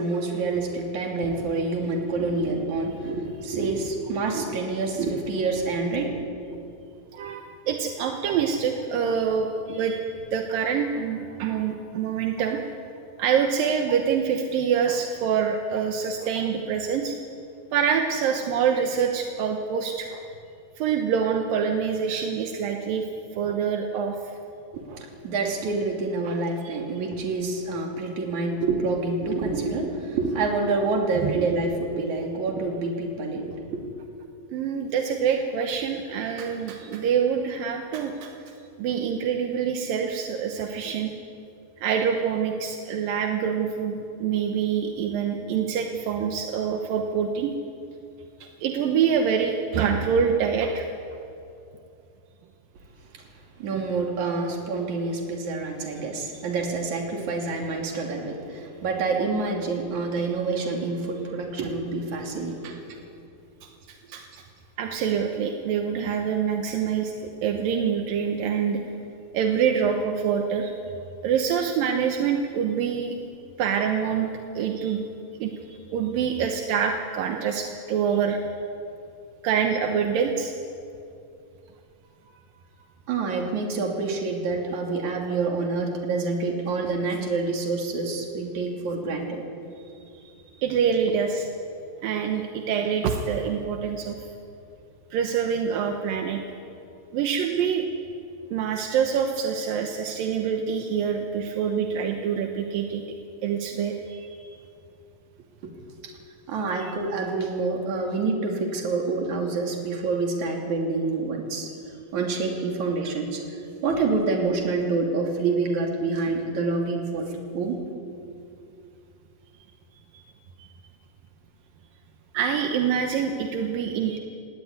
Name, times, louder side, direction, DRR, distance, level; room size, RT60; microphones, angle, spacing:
voice 1, 0.0-6.2 24.7-33.8 53.1-53.3 53.6-62.8 83.1-89.4 91.1-91.2 98.9-99.0 105.6-105.7 106.0-106.1 106.5-111.7 112.1-113.4 113.8-117.8, right 3 dB, 55° right, 1 dB, 4.0 m, -27 dB
voice 2, 7.1-10.1 10.3-12.6 13.2-17.1 17.7-20.3 20.8-23.1 23.4-24.2 24.9-25.0 26.3-26.4 31.2-31.3 34.5-41.1 41.8-47.5 48.4-50.9 56.0-56.1 62.6-62.7 64.1-64.2 64.8-68.8 69.3-70.7 71.2-73.2 73.6-75.1 75.4-78.4 79.4-80.5 90.2-90.3 90.6-91.4 92.0-94.2 95.1-96.4 97.1-97.8 98.5-103.0 103.4-104.5 120.1-120.2 120.6-120.7 122.3-124.2, right 7 dB, 80° right, 3 dB, 2.8 m, -26 dB
21.0 x 17.5 x 9.7 m, 2.6 s
omnidirectional pair, 4.1 m